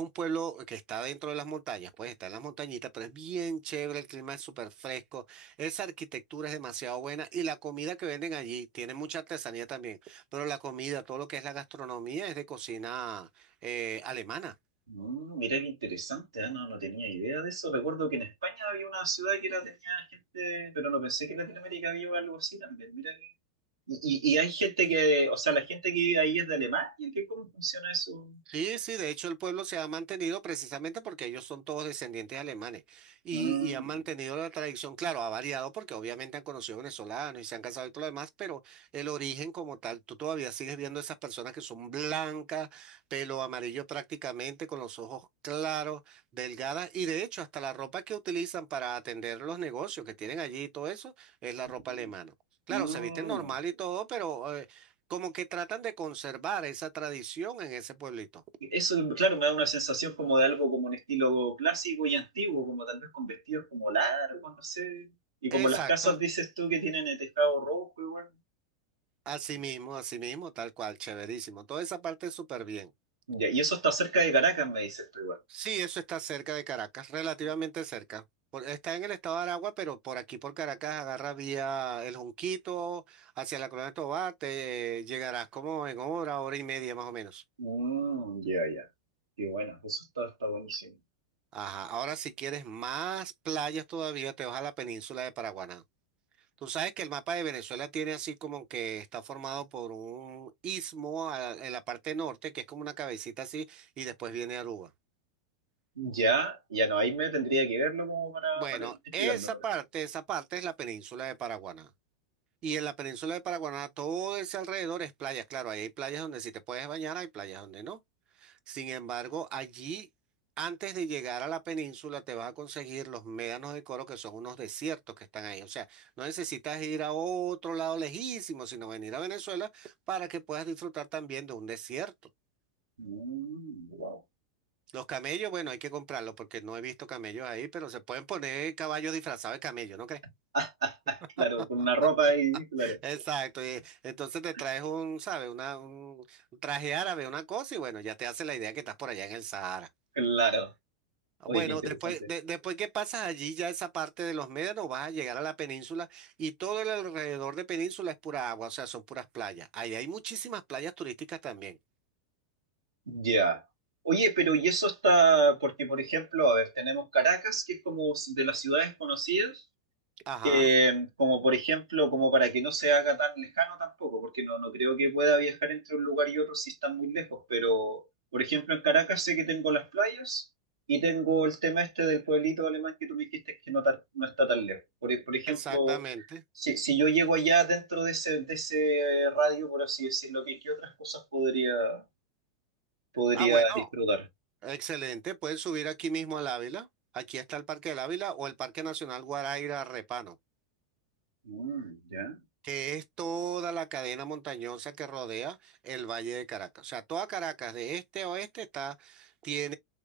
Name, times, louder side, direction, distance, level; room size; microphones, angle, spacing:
voice 1, 0.0-14.5 28.5-52.3 52.7-58.4 65.5-66.1 69.3-72.9 75.5-78.2 78.5-87.4 91.5-95.8 96.6-104.9 108.6-111.9 112.6-118.0 118.4-120.1 120.6-132.1 134.9-140.2 142.8-149.9 151.4-161.8 170.3-170.7 185.5-186.4 193.3-193.9 194.6-196.9 197.1-200.4 202.6-209.8, right 8 dB, 40° right, 0.7 m, -36 dB
voice 2, 14.9-20.1 20.3-23.3 23.9-28.4 33.3-33.8 52.7-53.5 58.6-65.1 65.4-68.3 73.3-75.4 87.6-88.9 89.4-90.9 106.0-108.9 109.2-109.6 133.0-134.2 140.5-143.0 150.2-150.7 151.5-151.8 152.0-152.1 163.1-163.6 164.0-169.6 170.4-178.0 178.3-180.4 180.9-186.0 186.6-192.0 193.1-194.2 201.5-202.4, right 3 dB, 85° right, 1.1 m, -28 dB
3.5 x 3.1 x 2.3 m
hypercardioid pair, 90°, 3 cm